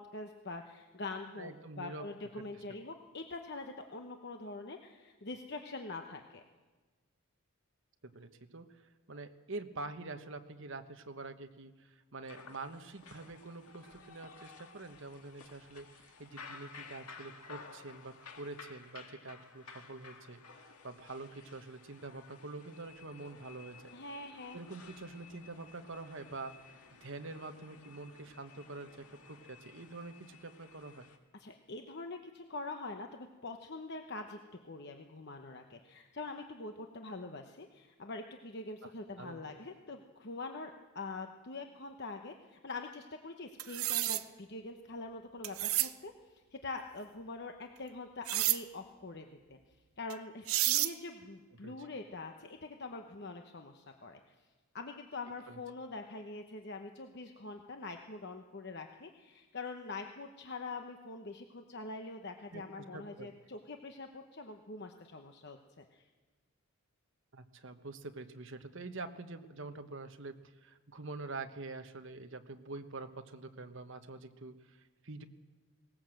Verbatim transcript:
Podcast বা গান হোক একদম বা নীরব কোনো থাকার চেষ্টা ডকুমেন্টারি হোক, করি। এটা ছাড়া যাতে অন্য কোনো ধরনের ডিস্ট্রাকশন না থাকে। বুঝতে পেরেছি। তো মানে এর বাহিরে আসলে আপনি কি রাতে শোবার আগে কি মানে মানসিকভাবে কোনো প্রস্তুতি নেওয়ার চেষ্টা করেন? যেমন ধরেন এই যে আসলে এই যে দিনে কি কাজগুলো করছেন বা করেছেন বা যে কাজগুলো সফল হয়েছে বা ভালো কিছু আসলে চিন্তা ভাবনা করলেও কিন্তু অনেক সময় মন ভালো হয়ে যায়। হ্যাঁ, হ্যাঁ। এরকম কিছু আসলে চিন্তা ভাবনা করা হয় বা ধ্যানের মাধ্যমে কি মনকে শান্ত করার যে একটা প্রক্রিয়া আছে, এই ধরনের কিছু কি আপনার করা হয়? আচ্ছা, এ ধরনের কিছু করা হয় না। তবে পছন্দের কাজ একটু করি আমি ঘুমানোর আগে। যেমন আমি একটু বই পড়তে ভালোবাসি। আবার একটু ভিডিও গেমসও বাহ! খেলতে ভাল দারুণ তো। লাগে। তো ঘুমানোর আ দুই এক ঘন্টা আগে মানে আমি চেষ্টা করি যে স্ক্রিন টাইম বা ভিডিও গেমস খেলার মতো কোনো ব্যাপার থাকলে সেটা আ ঘুমানোর এক দেড় ঘন্টা আগেই অফ করে দিতে। কারণ স্ক্রিনের যে ব্লু বুঝতে ব্লু পেরেছি। রে টা আছে এটা কিন্তু আমার ঘুমে অনেক সমস্যা করে। আমি কিন্তু ঠিক আমার বলেছেন। ফোনও দেখা গিয়েছে যে আমি চব্বিশ ঘন্টা নাইট মোড অন করে রাখি। কারণ নাইট মোড ছাড়া আমি ফোন বেশিক্ষণ চালাইলেও দেখা যায় আমার প্রেশার মনে হয় যে পড়ে। চোখে প্রেশার পড়ছে এবং ঘুম আসতে সমস্যা হচ্ছে। আচ্ছা, বুঝতে পেরেছি বিষয়টা। তো এই যে আপনি যে যেমনটা বললেন আসলে ঘুমানোর আগে আসলে এই যে আপনি বই পড়া পছন্দ করেন বা মাঝে, মাঝে একটু ভিডিও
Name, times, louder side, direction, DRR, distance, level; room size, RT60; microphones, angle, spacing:
voice 1, 0.0-6.4 23.9-24.6 31.3-34.4 34.6-49.6 50.0-54.3 54.7-66.0, left 3 dB, 50° left, 4 dB, 1.0 m, -44 dB
voice 2, 1.3-2.0 2.5-2.6 8.0-8.7 9.1-23.9 24.5-28.9 29.3-31.1 38.8-38.9 39.2-39.4 51.6-51.9 55.5-55.6 62.5-63.3 67.3-75.3, right 3 dB, 55° right, 7 dB, 1.2 m, -46 dB
sound 1, 12.2-31.2, left 4 dB, 90° left, 2.0 m, -54 dB
sound 2, 43.6-44.2 45.4-45.9 48.3-48.6 50.1-50.2 50.5-50.9, right 15 dB, 75° right, 0.7 m, -30 dB
19.5 x 18.5 x 7.8 m, 1.3 s
head